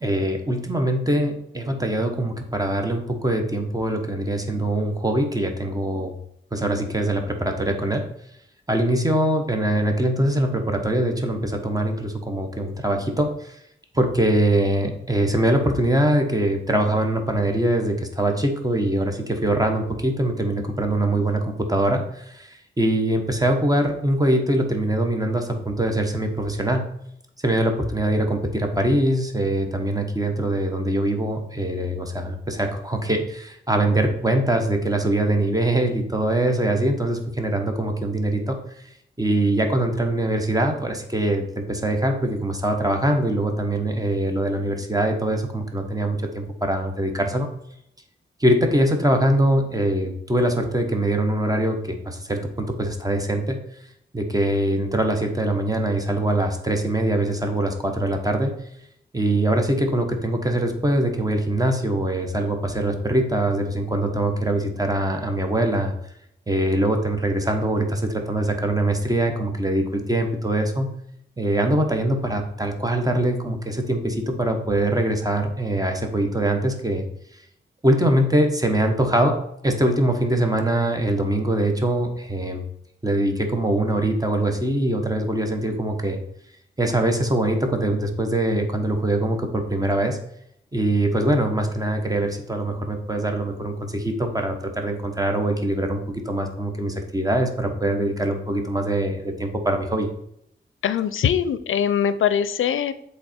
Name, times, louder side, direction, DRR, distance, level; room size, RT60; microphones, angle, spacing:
voice 1, 0.0-6.1 6.5-8.0 8.7-13.6 13.9-26.9 27.4-38.6 39.2-47.5 48.4-53.6 54.1-58.5 59.1-65.9 66.5-70.9 71.4-77.1 77.8-79.3 79.6-82.6 83.0-86.2 86.8-90.2 90.7-100.1, right 1 dB, 20° right, 4 dB, 1.1 m, -23 dB
voice 2, 100.8-102.9, left 8 dB, 85° left, 12 dB, 0.4 m, -22 dB
7.8 x 3.4 x 4.4 m, 0.75 s
cardioid pair, 75°, 20 cm